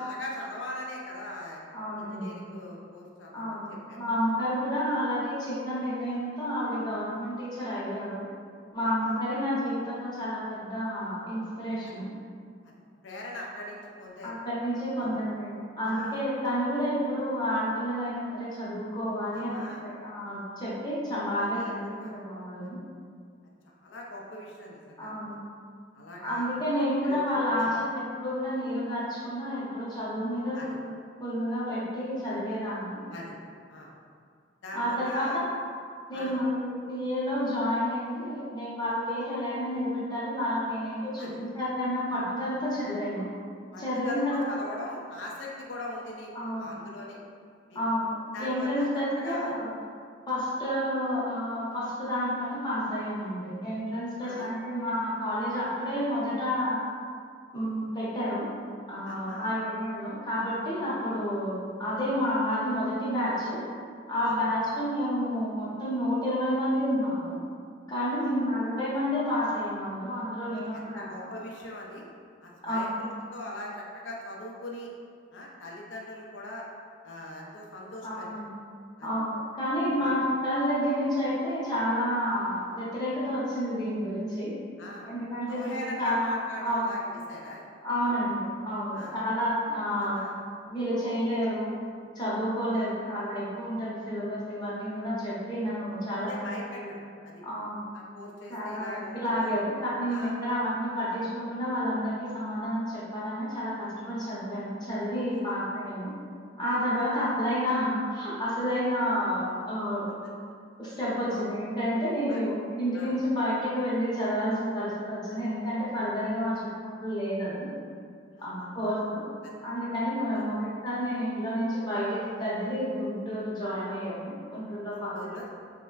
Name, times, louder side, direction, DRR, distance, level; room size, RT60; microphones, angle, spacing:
voice 1, 0.0-1.6 2.0-4.0 8.8-9.2 11.9-12.0 12.6-12.7 13.0-14.3 15.0-15.2 15.8-16.2 19.3-19.9 21.4-21.7 22.0-22.1 23.6-25.4 25.9-26.4 27.0-27.2 27.6-27.7 30.5-30.7 33.1-33.3 33.7-33.9 34.6-35.4 36.1-36.4 41.2-41.4 43.7-47.2 47.7-47.8 48.3-49.5 54.2-54.6 59.1-59.5 64.2-64.3 68.2-68.5 70.7-72.0 72.4-74.9 75.3-76.6 77.0-78.3 79.0-79.1 80.0-80.2 84.8-85.1 85.5-87.7 88.1-88.2 88.9-89.1 90.0-90.4 92.7-92.9 96.1-97.4 97.9-99.5 100.1-100.3 111.3-111.4 112.3-112.4 112.9-113.2 118.4-119.0 119.4-119.6 124.9-125.5, left 1 dB, 70° left, -2 dB, 0.4 m, -41 dB
voice 2, 1.7-2.3 3.3-8.2 8.7-12.1 14.2-22.8 25.0-25.3 26.2-30.9 31.2-33.0 34.7-35.5 36.1-43.3 43.8-44.6 46.3-46.7 47.7-49.7 50.3-56.8 57.5-58.5 58.9-63.6 64.1-67.4 67.9-71.1 72.6-73.0 78.0-78.5 79.0-84.5 85.0-86.3 86.6-86.9 87.8-90.2 90.7-91.8 92.1-96.5 96.7-96.9 97.4-97.8 98.5-106.1 106.6-110.1 110.8-117.7 118.4-119.3 119.6-125.4, equal, 25° left, -8 dB, 0.8 m, -30 dB
4.1 x 2.1 x 2.3 m, 2.2 s
head